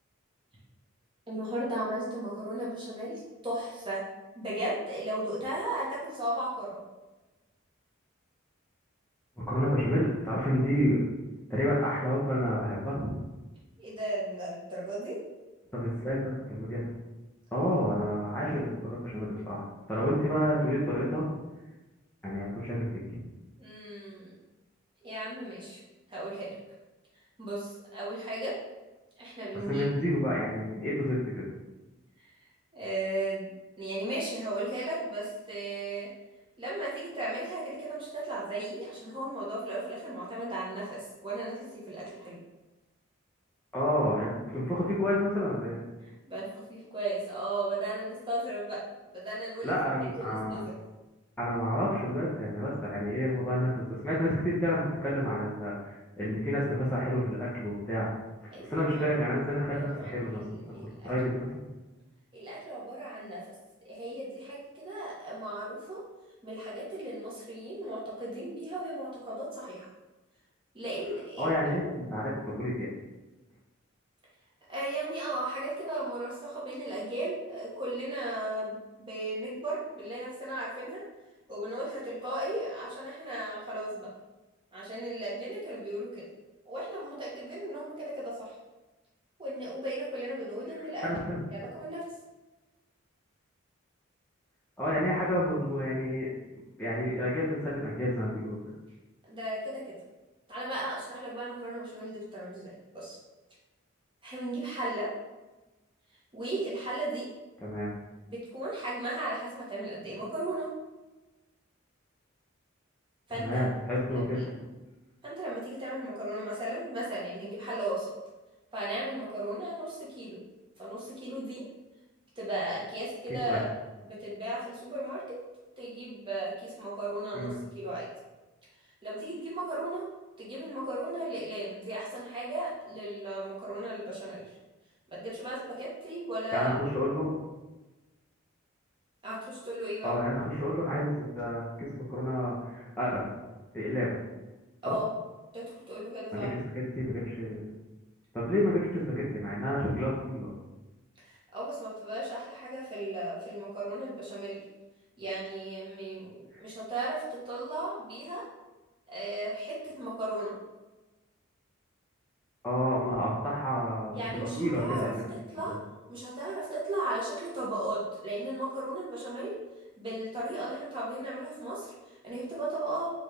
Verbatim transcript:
النهاردة عملت مكرونة بشاميل تحفة. بجد لو دقتها هتاكل صوابعك وراها. مكرونه بشاميل، تعرف ان دي تقريبا احلى وجبه انا بحبها. ايه ده الدرجة دي؟ طب ازاي بس كمليها؟ اه انا عاشق المكرونه بشاميل بصراحه، فلو انت بقى تقولي لي طريقتها يعني هكون شاكر فيكي. مم. يا عم ماشي، هقولها لك. بص، اول حاجة احنا بس بنجيب. من زيرو بقى، يعني من ايه تو زد كده. آه يعني ماشي هقولها لك، بس آه لما تيجي تعملها كده كده مش هتطلع زيي، عشان هو الموضوع في الاول وفي الاخر معتمد على النفس، وانا نفسي في الاكل حلو. اه يعني بتنفخي فيه كويس مثلا ولا ايه؟ بنفخ فيه كويس، اه بدأنا نستظرف بقى. بدأنا نقول لا انا افيهات انا ونستظرف. انا ما اعرفش بجد، يعني بسال يعني ايه موضوع النفس ده. سمعت ناس كتير فعلا بتتكلم عن ال... ان في ناس نفسها حلو في الاكل وبتاع. بس انا مش فاهم، يعني انا ازاي اتخيل نفسي حلو مثلا ال- اكل الاكل طيب نفسي. الاكل عبارة عن نفس، هي دي حاجة كده معروفة، من الحاجات اللي المصريين معتقدين بيها، وهي معتقدات صحيحة. لان اه يعني انت، هي من عادات وتقاليد يعني. آه يعني اه حاجات كده مرسخة بين الاجيال، آه كلنا بنكبر بنلاقي نفسنا عارفينها، وبنقولها تلقائي عشان احنا خلاص بقى، عشان اللي قبلنا كانوا بيقولوا كده، واحنا متأكدين ان هم كده كده صح، وان وبقينا كلنا بنقول ان انا الاكل فاهم. له علاقة بالنفس. اه يعني هي حاجه م... م- يعني يعني اجيال بتسلم اجيال زي ما بيقولوا كده. ده كده كده. تعالى بقى اشرح لك بقى المكرونه بشاميل دي بتتعمل ازاي. بص، احنا بنجيب حله، والحله دي تمام. بتكون حجمها على حسب هتعمل قد ايه مكرونه. فانت تمام حلو جدا. فانت لما تيجي تعمل مكرونه، مثلا مثلا يعني هنجيب حله وسط، فهنعمل مكرونه نص كيلو. فنص كيلو دي بتبقى اكياس كيس كده، واحد. بتتباع في السوبر ماركت. تجيب كيس مكرونه امم. نص كيلو عادي. لما تيجي تجيب مكرونة، تجيب المكرونة الأقلام، دي أحسن حاجة للمكرونة البشاميل. ما تجيبش بقى سباكيتي يعني ولا. اخش اقول له. هتخش تقول له ايه اه بقى؟ يعني اخش اقول له انا عايز آه، كيس مكرونه اقلم، اقلام. صح. اه، تدخل تقول له كده ما اجيبش فعلا. سباكيتي، ما اجيبش. طب ليه ما اجيبش سباكيتي مع انها شكلها طويله؟ اه بس ما بتبقاش أحلى حاجة في ال- في المكرونة البشاميل. يعني م- مش هتعرف تطلع بيها آه، حتة مكرونة. اه ما هقطعها يعني تبقى مش طويله كده هتعرف الكيس تطلع ده. مش هتعرف تطلع على شكل طبقات، لأن المكرونة البشاميل بالطريقة اللي احنا متعودين نعملها في مصر، ان هي بتبقى طبقات.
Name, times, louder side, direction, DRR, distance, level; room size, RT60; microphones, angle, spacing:
voice 1, 1.3-4.0 4.3-6.8 13.8-15.2 23.6-24.3 25.0-25.8 26.1-26.5 27.4-28.5 29.2-29.8 32.2-32.3 32.7-33.5 33.8-36.1 36.6-42.4 46.0-48.8 49.1-50.7 58.5-58.7 58.9-59.0 59.7-61.1 62.3-63.5 63.8-66.0 66.4-69.9 70.7-71.7 74.7-81.0 81.5-84.1 84.7-86.2 86.6-88.6 89.4-91.1 91.5-92.0 99.3-99.8 100.5-103.2 104.2-105.1 106.3-107.3 108.2-110.7 113.3-113.6 114.1-114.2 115.2-118.1 118.7-120.4 120.8-121.6 122.3-123.7 124.0-125.4 125.8-128.1 129.0-130.1 130.4-134.5 135.1-136.7 139.2-140.2 144.8-145.1 145.5-146.5 151.2-154.6 155.2-158.4 159.1-160.5 164.1-165.8 166.1-169.6 170.0-173.1, right 1 dB, 25° right, -7 dB, 1.2 m, -36 dB
voice 2, 9.4-11.0 11.5-13.1 15.7-16.9 17.5-19.6 19.9-21.2 22.2-22.9 23.1-23.2 29.6-31.4 43.7-45.8 49.6-50.6 51.4-58.1 58.6-60.6 61.0-61.6 71.4-72.9 91.0-91.4 94.8-96.3 96.8-98.6 107.6-107.9 113.4-114.5 123.5-123.6 127.3-127.6 136.5-137.3 140.0-143.3 143.7-144.1 144.9-145.0 146.3-147.6 148.3-150.5 162.6-165.0 165.7-165.8, equal, 10° left, -9 dB, 0.7 m, -30 dB
4.2 x 3.2 x 3.3 m, 1.1 s
head